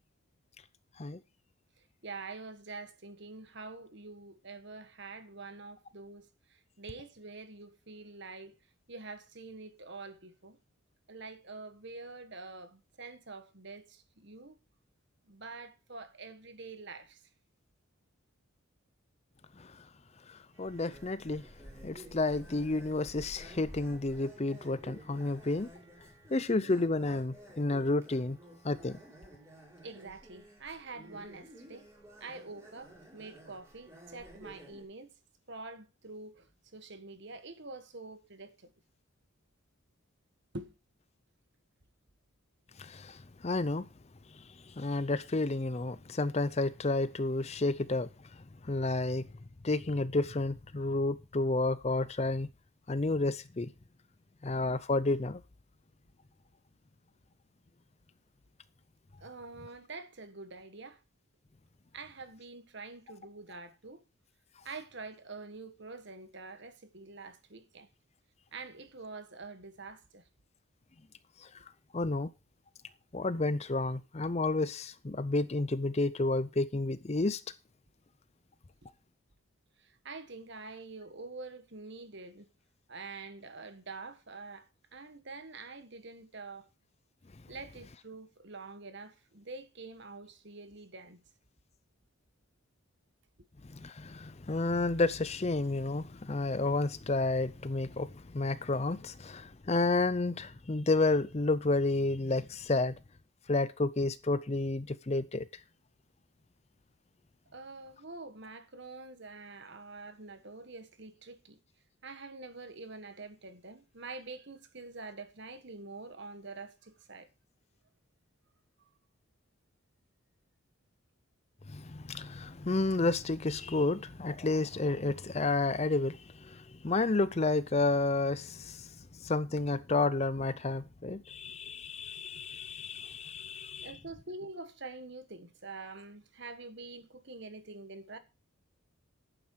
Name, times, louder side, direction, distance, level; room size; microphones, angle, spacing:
voice 1, 2.0-8.6 8.9-10.6 11.1-14.6 15.3-17.2 29.8-31.9 32.2-35.1 35.5-38.7 40.5-40.7 59.2-61.0 61.9-64.0 64.6-67.9 68.5-70.2 79.8-82.5 82.9-84.7 84.9-86.7 87.5-91.2 107.5-111.6 112.0-117.3 133.8-138.2, right 3 dB, 55° right, 1.4 m, -46 dB
voice 2, 20.3-21.4 21.8-25.7 26.3-28.4 28.6-29.0 42.8-43.9 44.3-44.4 44.8-48.1 48.6-49.3 49.6-52.5 52.9-53.7 54.4-55.4 71.4-71.5 71.9-72.3 73.1-77.4 93.7-102.9 103.5-105.5 121.7-133.9, left 2 dB, 30° left, 0.5 m, -31 dB
sound 1, 20.5-34.8, right 1 dB, 15° right, 5.4 m, -53 dB
11.5 x 9.1 x 4.7 m
head